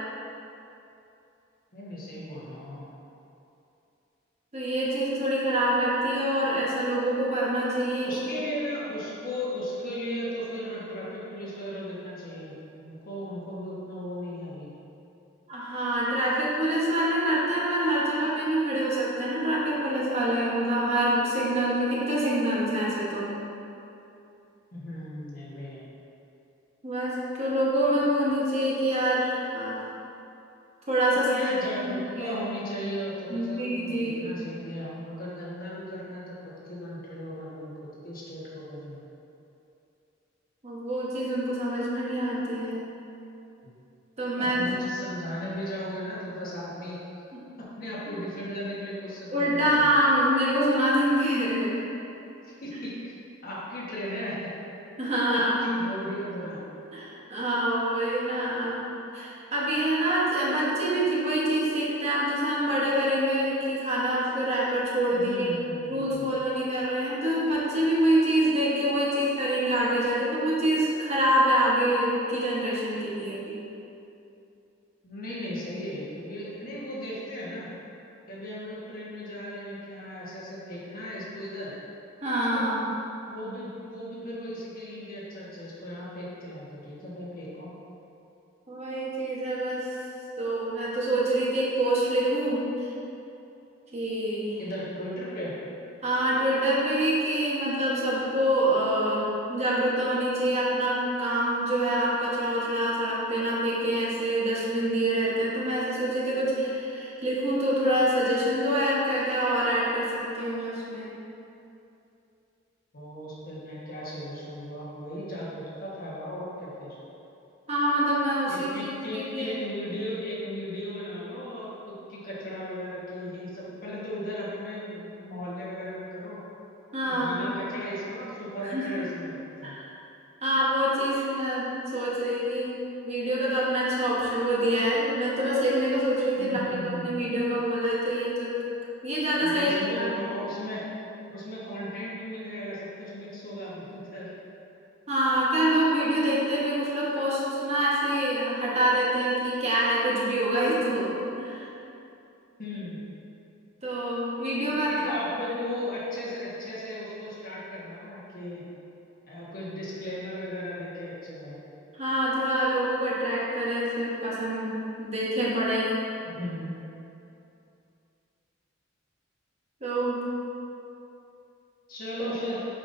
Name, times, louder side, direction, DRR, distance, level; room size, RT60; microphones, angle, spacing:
voice 1, 1.7-2.9 8.0-14.7 24.7-25.8 31.1-37.7 38.0-39.0 43.6-43.7 44.4-47.0 47.8-49.9 52.4-53.1 53.4-54.5 55.3-56.6 65.1-66.3 75.0-77.7 78.3-81.7 82.5-82.6 83.3-87.7 94.6-95.6 112.9-117.0 118.5-126.4 127.0-129.7 131.2-131.3 136.3-137.3 139.4-140.8 141.3-144.3 152.6-153.0 154.7-158.6 159.3-161.6 166.2-167.0 171.9-172.6, equal, 50° left, -7 dB, 1.5 m, -36 dB
voice 2, 4.5-8.1 15.5-23.3 26.8-29.8 30.9-31.4 31.7-31.8 32.1-32.4 33.3-34.2 40.6-42.9 44.2-44.7 47.3-47.4 49.3-51.7 55.0-55.7 56.9-65.5 65.8-73.6 82.2-82.9 88.7-89.9 90.4-92.9 93.9-94.6 96.0-111.1 117.7-119.6 126.9-127.4 128.6-129.0 129.6-129.8 130.4-138.5 139.0-140.2 145.1-151.1 151.4-151.7 153.8-155.2 155.5-155.6 161.9-165.9 169.8-170.2, right 1 dB, 35° right, -6 dB, 1.2 m, -26 dB
7.5 x 5.2 x 2.7 m, 2.7 s
head